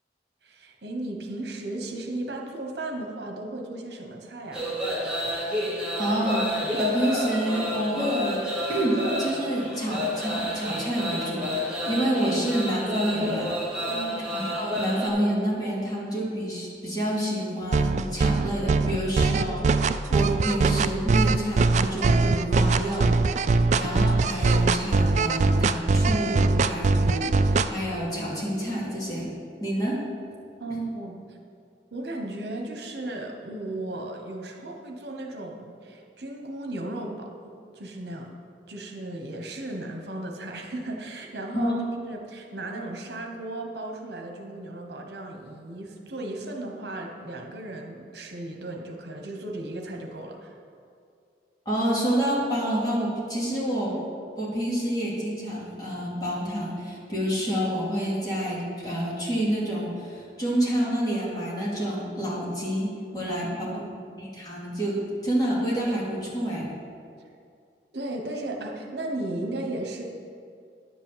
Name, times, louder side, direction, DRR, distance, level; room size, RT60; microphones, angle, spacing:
voice 1, 0.4-4.7 13.9-14.3 30.6-31.4 31.9-38.4 38.7-41.7 42.0-50.6 63.4-64.2 67.9-70.0, right 2 dB, 75° right, 2 dB, 1.3 m, -35 dB
sound 1, 4.5-15.1, equal, 5° right, 1.6 m, -30 dB
voice 2, 6.0-8.4 8.7-13.5 14.3-23.1 23.7-29.3 29.6-30.0 41.5-41.7 51.7-53.9 54.4-63.7 64.2-64.9 65.2-66.7, equal, 20° left, -6 dB, 2.5 m, -28 dB
sound 2, 17.7-27.7, right 3 dB, 40° right, 0.3 m, -21 dB
10.0 x 5.4 x 7.4 m, 2.4 s
head